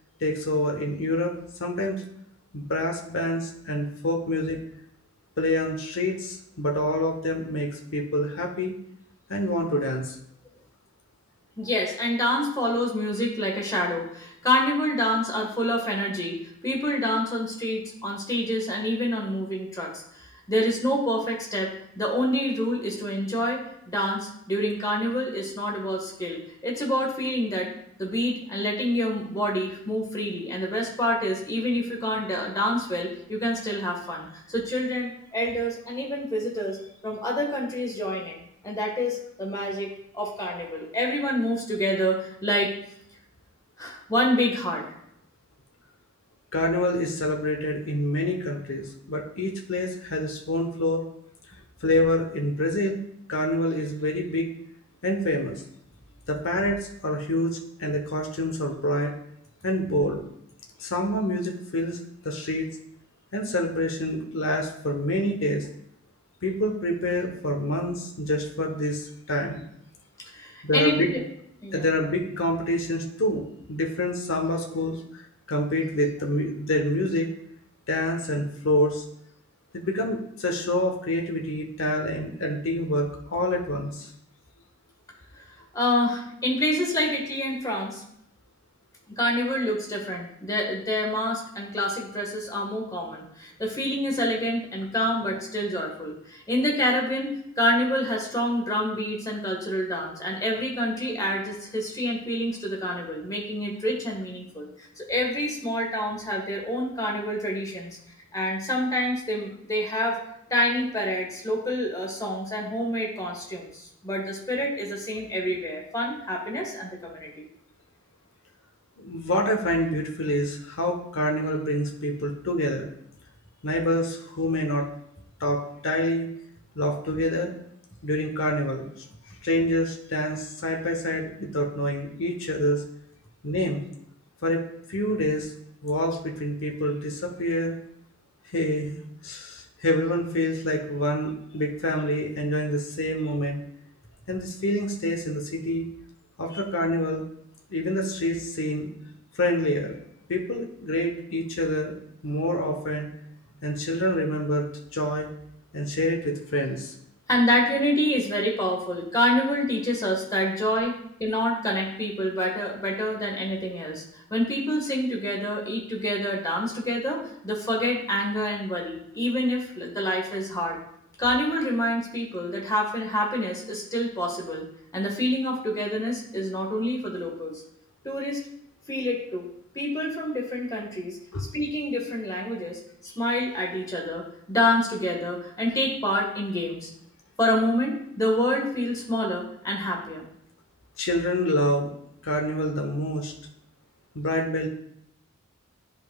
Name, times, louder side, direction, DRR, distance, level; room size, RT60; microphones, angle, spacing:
voice 1, 0.2-1.3 1.6-2.0 2.5-4.6 5.4-8.8 9.3-10.2 46.5-51.0 51.8-53.0 53.3-54.5 55.0-55.6 56.3-59.1 59.6-60.2 60.8-62.0 62.2-62.8 63.3-65.7 66.4-69.6 70.6-71.1 71.7-77.3 77.9-79.0 79.7-84.1 119.0-122.9 123.6-124.9 125.4-126.3 126.7-127.5 128.0-128.9 129.4-132.8 133.4-133.8 134.4-134.6 134.9-135.5 135.8-137.7 138.4-143.6 144.3-145.9 146.4-147.2 147.7-148.9 149.4-150.0 150.3-152.0 152.2-153.1 153.6-155.3 155.7-156.9 181.3-181.5 191.0-191.9 192.2-193.3 194.1-194.7, left 1 dB, 80° left, 2 dB, 0.9 m, -27 dB
voice 2, 11.6-16.4 16.6-27.7 28.0-42.7 43.8-44.8 70.3-71.2 71.6-71.8 85.7-88.0 89.1-104.7 105.0-108.0 108.3-110.2 110.5-117.4 146.5-146.6 157.3-160.9 161.2-164.0 164.3-170.8 171.2-174.6 174.9-177.6 178.0-178.4 178.9-179.5 179.7-181.2 181.5-186.9 187.4-190.2, left 1 dB, 20° left, 0 dB, 1.4 m, -27 dB
10.5 x 5.2 x 2.3 m, 0.71 s
head